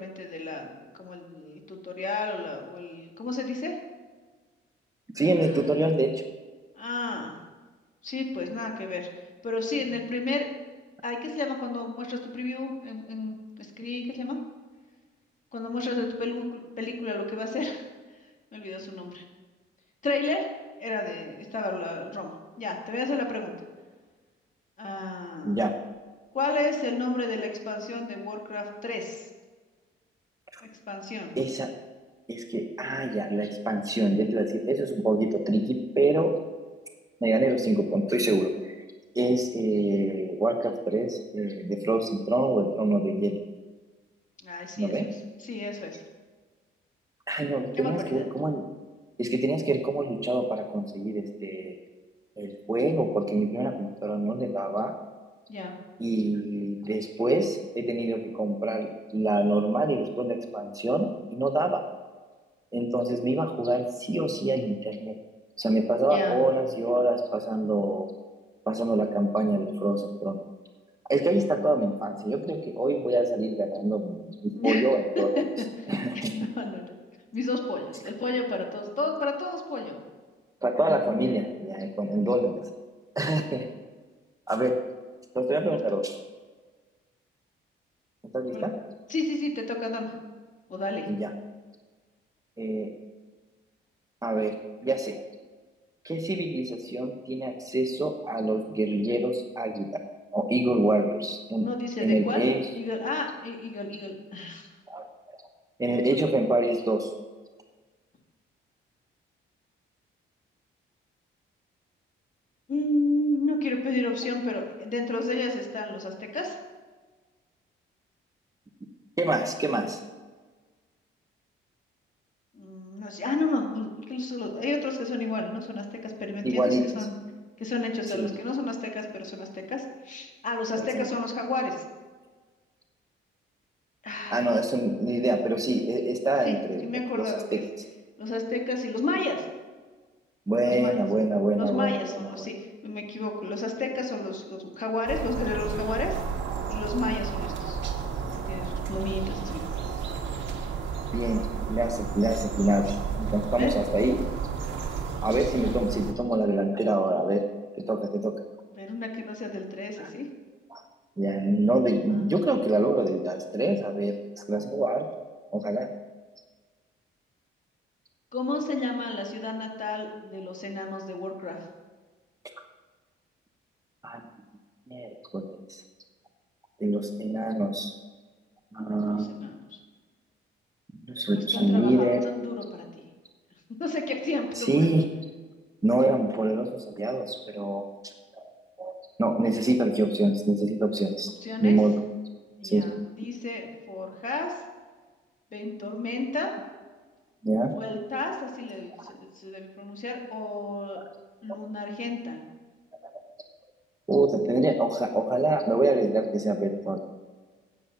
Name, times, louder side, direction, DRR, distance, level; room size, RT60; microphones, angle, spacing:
voice 1, 0.0-3.8 5.4-5.9 6.8-7.4 8.0-9.1 9.4-10.5 11.0-14.4 15.5-17.9 18.5-19.3 20.0-20.5 20.8-23.5 24.8-25.6 26.3-29.3 30.9-31.3 44.4-46.0 47.8-48.3 55.5-55.8 66.1-66.4 74.6-74.9 75.2-75.4 75.8-75.9 76.1-77.0 77.3-80.0 82.1-82.2 85.7-85.8 88.5-88.6 89.1-90.1 90.7-91.1 101.6-102.5 102.7-104.7 112.7-116.6 122.5-127.2 127.6-131.8 134.0-134.6 136.4-136.6 136.8-137.6 138.2-139.5 140.7-141.0 141.6-146.2 146.7-147.8 148.5-149.6 153.6-153.8 155.6-155.8 158.8-160.3 162.1-162.2 162.6-162.8 168.3-171.7 179.2-179.8 181.3-183.1 183.8-184.9 191.4-191.8 192.6-194.6 195.5-196.5 197.7-201.0 201.4-202.4, left 2 dB, 40° left, 3 dB, 1.9 m, -32 dB
voice 2, 5.1-6.2 25.4-25.7 30.5-30.6 31.4-31.7 32.3-36.3 37.2-38.7 39.1-43.4 44.8-45.1 47.3-48.6 49.2-51.7 52.4-54.9 56.0-61.8 62.7-65.2 65.6-68.1 68.7-70.4 71.1-75.4 75.9-76.3 80.6-82.7 83.2-83.7 84.5-84.7 85.3-86.2 88.3-88.7 91.1-91.3 92.6-92.9 94.2-94.6 94.8-95.2 96.0-100.0 100.3-101.7 102.0-102.6 104.9-105.4 105.8-107.1 119.2-120.0 126.4-127.1 128.1-128.3 130.8-131.1 134.3-136.8 137.1-137.2 137.5-137.6 140.5-142.5 151.1-151.4 151.7-152.9 153.2-154.2 155.2-157.4 157.9-158.3 160.0-160.1 160.7-160.8 161.2-165.1 165.5-165.9 174.0-174.2 174.9-175.8 176.8-177.9 178.7-179.3 181.1-182.2 184.6-185.0 185.8-187.8 188.8-191.3 191.6-191.9 192.6-192.9 197.4-197.7 200.9-201.0 204.1-207.0, right 1 dB, 15° right, 5 dB, 1.0 m, -26 dB
sound 1, 145.1-156.1, right 6 dB, 70° right, 1.4 m, -32 dB
9.5 x 8.8 x 5.7 m, 1.4 s
cardioid pair, 90°, 20 cm